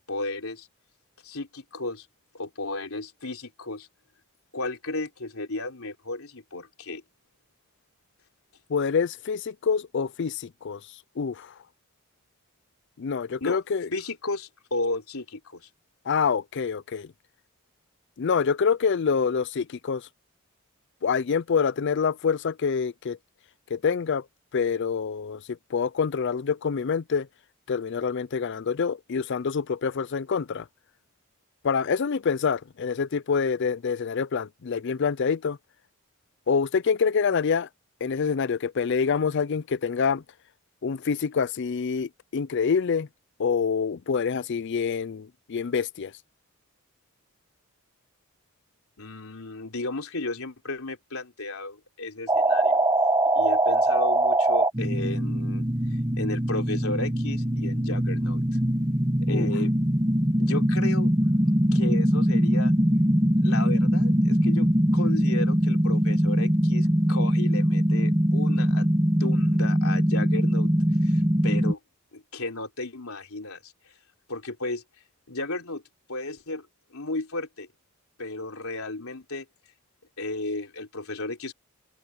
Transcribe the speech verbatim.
poderes psíquicos o poderes físicos, ¿cuál cree que serían mejores y por qué? ¿Poderes físicos o físicos? Uf. No, yo creo No, que... físicos o psíquicos. Ah, ok, ok. No, yo creo que lo- los psíquicos, alguien podrá tener la fuerza que, que, que tenga, pero si puedo controlarlo yo con mi mente, termino realmente ganando yo y usando su propia fuerza en contra. Para, eso es mi pensar en ese tipo de, de, de escenario plan, bien planteadito. ¿O usted quién cree que ganaría en ese escenario? ¿Que pelee, digamos, alguien que tenga un físico así increíble o poderes así bien, bien bestias? Mm, digamos que yo siempre me he planteado ese escenario y he pensado mucho en, en el Profesor X y en Juggernaut. Uf, Eh, yo creo que eso sería, la verdad es que yo considero que el Profesor X coge y le mete una tunda a Juggernaut, pero que no te imaginas, porque pues Juggernaut puede ser muy fuerte, pero realmente eh, el Profesor X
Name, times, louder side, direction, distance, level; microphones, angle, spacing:
voice 1, 0.1-0.7 1.2-2.1 2.3-3.9 4.5-7.0 13.4-13.6 13.9-15.7 49.0-52.9 53.4-55.7 56.2-58.4 59.2-59.7 60.4-61.1 61.7-62.7 63.4-68.9 69.2-70.7 71.0-71.8 72.1-73.7 74.3-74.8 75.3-75.8 76.1-77.7 78.2-79.5 80.2-81.5, left 2 dB, 75° left, 3.6 m, -34 dB
voice 2, 8.7-10.8 11.2-11.5 13.0-13.9 16.1-17.1 18.2-20.1 21.0-23.2 23.7-24.2 24.5-25.4 25.7-27.3 27.7-30.7 31.6-35.6 36.5-37.7 38.0-40.2 40.8-43.1 43.4-46.1 59.3-59.5, left 6 dB, 55° left, 0.4 m, -26 dB
sound 1, 52.3-71.7, right 1 dB, 15° right, 1.3 m, -22 dB
head